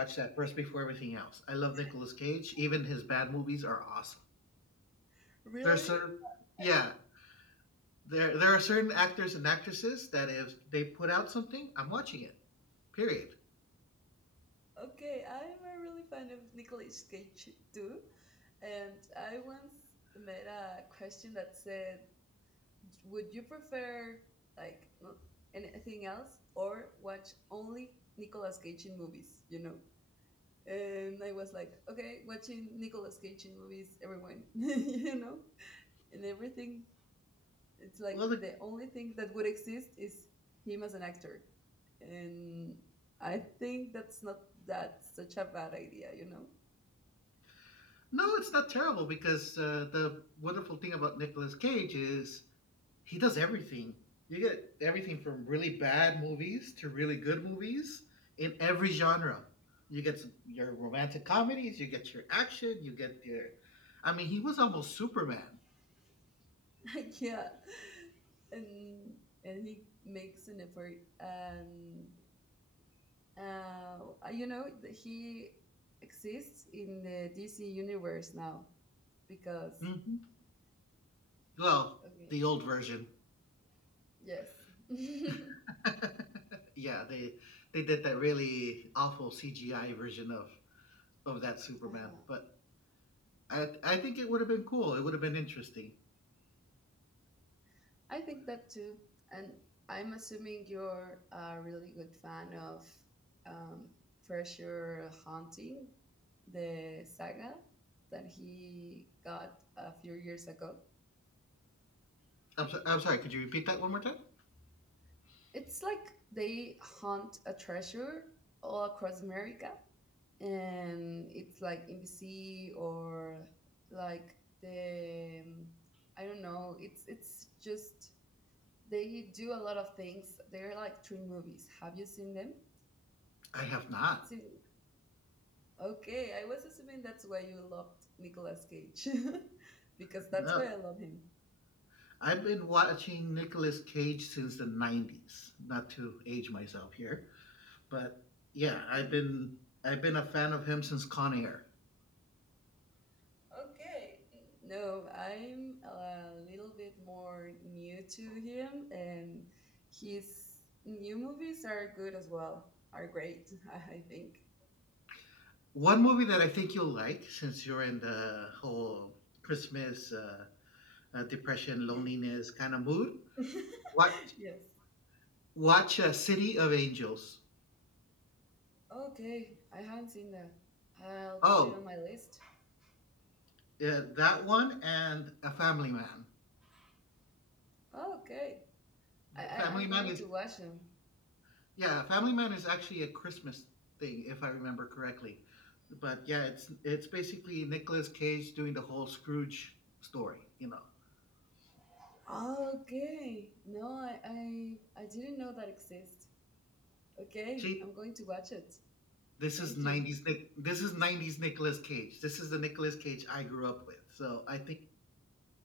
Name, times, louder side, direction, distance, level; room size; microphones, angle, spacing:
voice 1, 0.0-4.1 5.6-6.1 6.6-6.9 7.2-7.3 8.1-12.3 12.9-13.3 38.1-38.4 47.6-47.8 48.1-52.4 53.1-53.9 54.3-58.0 58.4-59.4 59.9-63.5 64.0-65.5 79.8-80.2 81.6-81.9 82.3-83.0 85.3-85.4 85.8-86.1 86.8-90.4 91.3-92.4 93.5-95.9 112.6-114.1 133.5-134.2 140.4-140.6 142.2-148.1 148.5-149.5 149.8-151.6 165.1-165.2 165.7-169.1 169.4-170.5 170.9-173.1 173.9-174.1 175.6-177.4 181.4-181.7 183.8-186.2 189.3-190.2 191.8-193.6 194.0-195.3 195.9-199.7 200.1-200.8 207.6-207.7 209.4-214.7, left 2 dB, 75° left, 2.1 m, -34 dB
voice 2, 5.2-6.7 14.8-19.8 20.1-22.1 22.8-24.2 24.6-25.2 25.5-29.8 30.7-35.8 36.1-36.9 37.8-40.2 40.7-41.4 42.0-42.8 43.2-46.5 66.8-68.1 68.5-69.2 69.4-72.1 73.4-75.5 76.1-78.7 79.3-79.8 82.0-82.3 84.2-85.6 91.8-92.2 98.1-99.0 99.3-99.6 99.9-103.0 103.4-103.9 104.3-105.9 106.5-107.6 108.1-110.8 115.5-118.4 118.6-119.8 120.4-123.5 123.9-124.3 124.6-125.7 126.2-128.1 128.9-132.6 134.3-134.6 135.8-137.9 138.2-141.2 148.7-149.2 153.5-159.4 159.9-160.4 160.8-162.7 162.9-164.3 171.9-172.1 173.4-174.7 178.9-180.5 180.9-182.6 182.8-182.9 186.6-186.9 187.9-188.6 189.4-190.9 201.9-206.1 207.2-208.7 209.6-210.0, right 1 dB, 5° right, 1.8 m, -44 dB
21.0 x 12.0 x 2.8 m
head